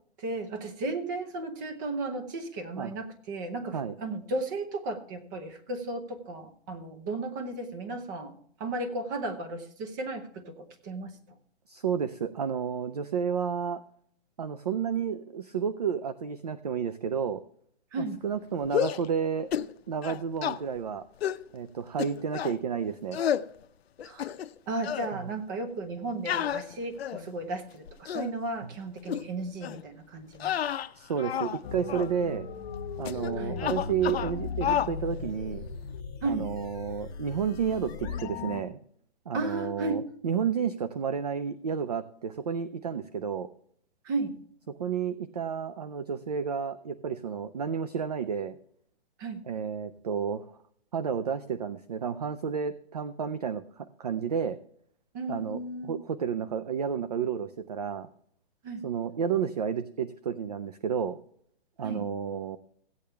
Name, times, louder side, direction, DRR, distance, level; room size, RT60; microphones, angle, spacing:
voice 1, 0.2-11.2 17.9-18.2 24.0-24.3 24.7-30.5 33.4-33.6 36.2-36.5 39.3-40.0 44.0-44.3 49.2-49.4 55.1-56.0 58.6-58.8 61.8-62.0, right 2 dB, 15° right, 8 dB, 0.8 m, -34 dB
voice 2, 11.7-13.8 14.4-17.4 18.0-21.0 21.5-23.2 25.1-25.3 28.6-28.7 31.0-32.5 33.0-35.7 36.3-38.8 39.3-43.5 44.8-48.6 49.4-50.6 50.9-54.6 55.3-58.1 58.8-61.2 61.8-62.6, right 7 dB, 40° right, 13 dB, 0.4 m, -31 dB
sound 1, 18.7-19.1 19.5-19.7 20.0-20.6 21.2-21.4 22.0-22.6 23.1-23.5 24.0-24.6 24.8-25.1 26.3-27.3 27.9-28.3 29.1-29.2 29.6-29.8 30.3-31.6 31.9-32.1 33.0-33.3 33.6-34.3 34.6-34.9, left 9 dB, 70° left, 0.6 m, -30 dB
sound 2, 31.6-38.6, left 5 dB, 20° left, 0.9 m, -37 dB
15.0 x 8.6 x 3.4 m, 0.63 s
hypercardioid pair, 165°, 33 cm